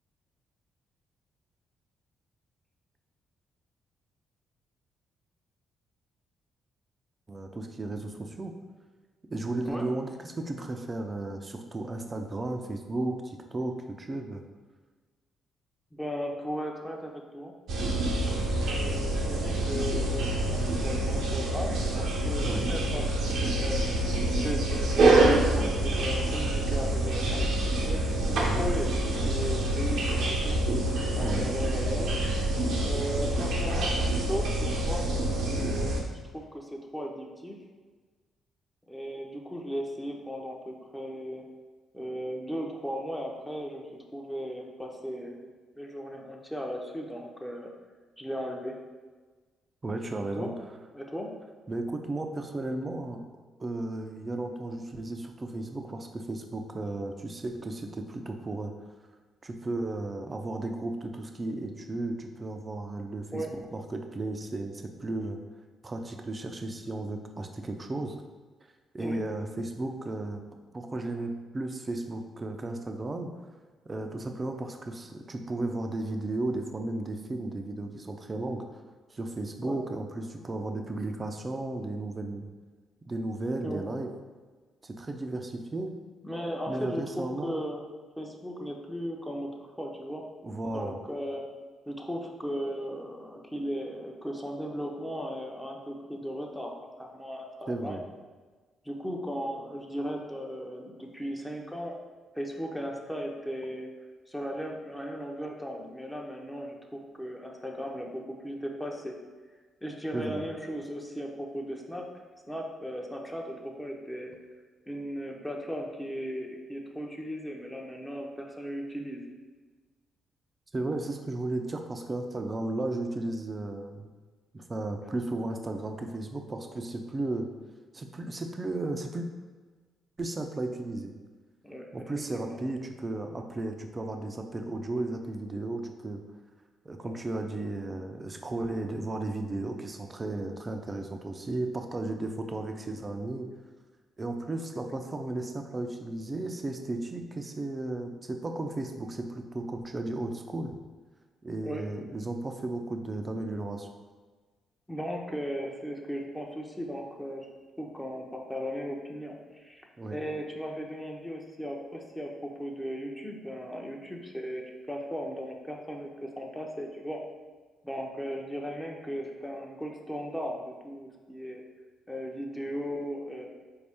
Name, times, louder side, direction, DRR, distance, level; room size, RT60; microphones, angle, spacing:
voice 1, 7.3-8.5 9.3-14.4 22.4-22.7 28.4-28.6 31.2-31.5 49.8-50.5 51.7-53.3 53.6-58.7 59.4-63.4 63.7-65.4 65.8-68.2 68.9-70.4 70.7-73.3 73.9-78.6 79.1-82.5 83.1-84.1 84.8-85.9 86.7-87.6 90.4-91.0 97.7-98.0 110.1-110.4 120.7-124.1 124.5-127.5 127.9-129.3 130.2-131.1 131.9-136.2 136.8-143.5 144.2-150.7 151.4-153.9 160.0-160.2, right 2 dB, 30° right, 5 dB, 0.5 m, -34 dB
voice 2, 15.9-17.5 18.6-24.1 24.4-27.4 27.8-30.6 31.2-32.1 32.8-35.2 35.5-35.9 36.3-37.6 38.9-41.4 41.9-43.8 44.1-45.4 45.8-47.7 48.2-48.8 50.4-50.5 50.9-51.3 63.3-63.5 69.0-69.2 79.6-79.8 83.6-83.9 86.2-87.8 88.2-89.5 89.8-90.2 90.7-91.5 91.9-96.7 97.0-98.0 98.8-102.0 102.3-103.9 104.3-109.1 109.8-112.0 112.5-114.3 114.9-119.2 131.6-132.6 137.1-137.2 151.6-151.9 154.9-157.5 157.8-164.6 164.9-167.2 167.8-171.6 172.1-173.5, equal, 5° left, 0 dB, 0.7 m, -37 dB
sound 1, 17.7-36.0, right 2 dB, 70° right, 0.7 m, -26 dB
4.1 x 2.6 x 3.5 m, 1.4 s
supercardioid pair, 60°, 0 cm